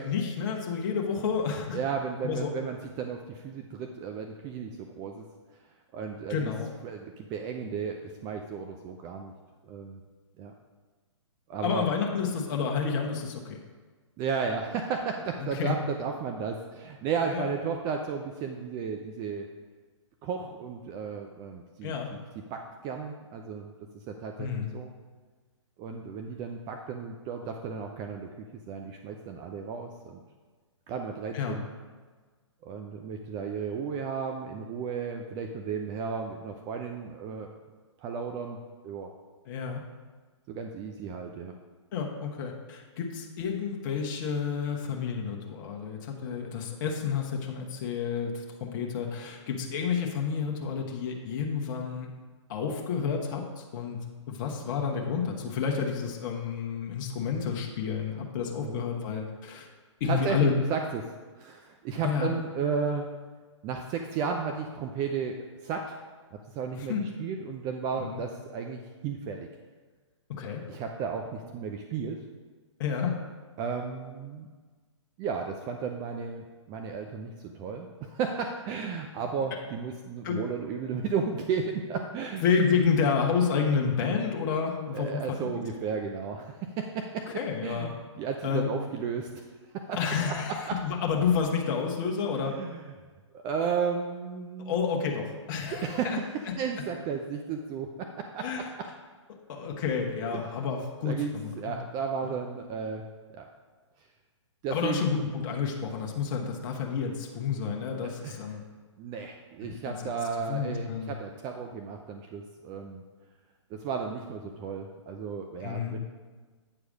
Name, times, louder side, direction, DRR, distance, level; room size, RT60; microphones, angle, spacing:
voice 1, 0.0-1.8 2.2-2.5 6.3-6.7 11.6-13.6 15.5-15.7 17.3-17.5 21.8-22.1 24.4-24.7 31.3-31.6 39.4-39.8 41.9-52.1 52.5-54.0 54.3-59.7 60.0-60.5 62.0-62.3 66.7-67.1 68.0-68.2 70.3-70.6 72.8-73.1 80.2-80.4 82.4-85.5 87.3-87.9 88.4-88.7 90.0-92.6 94.6-96.2 96.5-96.6 98.4-98.7 99.5-101.7 102.2-102.3 104.7-108.6 109.6-110.1 110.5-111.1 115.6-116.0, left 6 dB, 40° left, 0 dB, 1.2 m, -30 dB
voice 2, 1.7-5.2 5.9-6.5 6.8-9.3 9.7-10.0 10.4-10.5 11.5-11.9 14.2-19.5 20.2-22.2 22.5-23.7 24.1-24.5 24.7-24.9 25.8-28.3 28.7-30.2 30.9-31.6 32.6-37.5 38.0-38.6 38.8-39.1 40.5-41.5 58.6-58.8 60.0-63.1 63.6-66.0 66.3-69.5 70.7-72.2 73.6-74.5 75.2-82.4 84.9-87.3 87.6-89.5 89.7-90.0 90.7-90.8 92.4-92.8 93.3-95.0 95.7-96.3 96.6-98.9 100.3-100.4 101.0-103.0 103.3-103.5 104.6-105.1 108.2-108.4 109.0-113.0 113.7-116.0, right 6 dB, 25° right, 3 dB, 0.6 m, -34 dB
8.8 x 4.7 x 5.1 m, 1.4 s
figure-of-eight pair, 130°, 16 cm